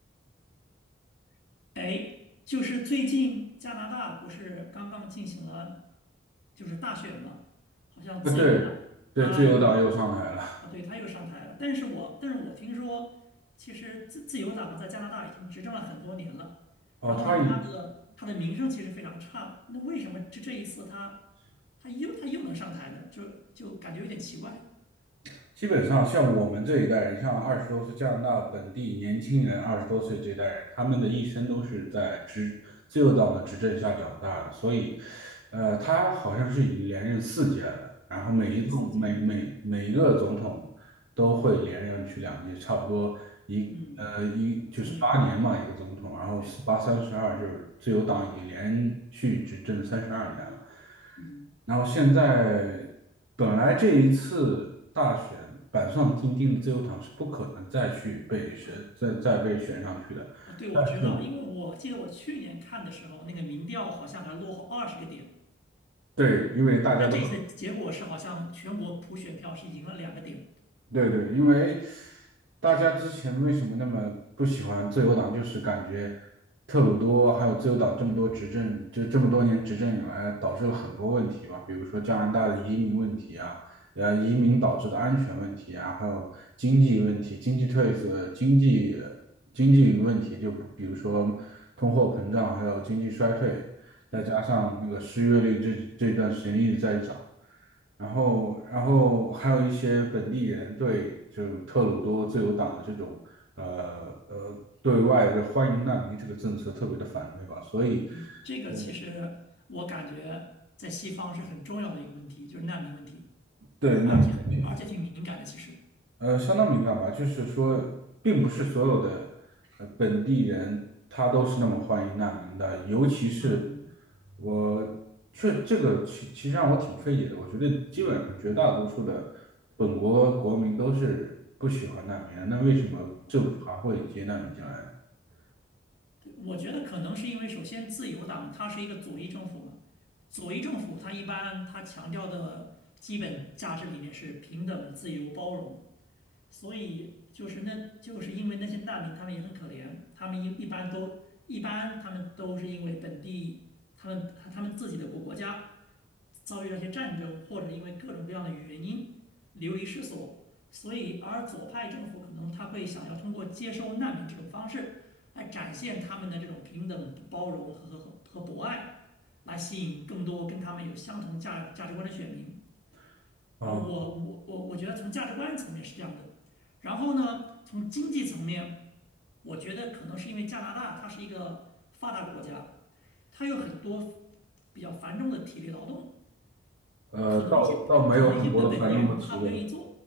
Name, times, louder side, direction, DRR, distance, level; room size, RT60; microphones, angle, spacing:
voice 1, 1.7-2.2 2.5-5.8 6.6-7.4 8.0-8.7 9.2-9.7 10.6-13.1 13.6-16.5 17.1-17.9 18.2-21.2 21.8-24.6 38.5-39.4 43.6-44.1 44.8-45.1 46.4-46.6 51.2-51.5 58.6-58.8 59.3-59.4 60.5-65.3 67.0-70.4 94.1-94.3 108.1-109.4 109.7-110.5 110.8-113.2 114.1-114.2 114.6-115.8 123.4-123.8 133.3-133.6 136.2-139.8 140.3-142.7 143.0-145.8 146.5-151.2 151.5-153.6 154.0-155.7 156.5-159.1 159.5-160.3 160.7-165.0 165.3-169.0 169.4-172.5 173.6-176.3 176.8-178.8 179.4-181.6 182.0-182.7 183.3-184.1 184.7-186.1 187.3-187.6 188.2-189.9, left 1 dB, 65° left, 3 dB, 2.6 m, -36 dB
voice 2, 8.2-8.6 9.2-10.6 17.0-17.5 25.2-40.9 41.2-43.7 44.0-51.2 51.7-52.9 53.4-54.7 54.9-61.2 66.2-67.2 70.9-72.2 72.6-76.3 76.7-89.1 89.5-93.6 94.1-97.2 98.0-103.2 103.6-104.6 104.8-108.4 108.7-108.9 113.8-114.7 116.2-117.9 118.2-119.3 119.8-120.8 121.1-123.6 124.4-125.0 125.3-129.2 129.8-131.3 131.6-134.9 173.6-173.8 187.1-189.6, right 2 dB, 85° right, -2 dB, 1.4 m, -26 dB
13.0 x 4.9 x 9.0 m, 0.80 s
head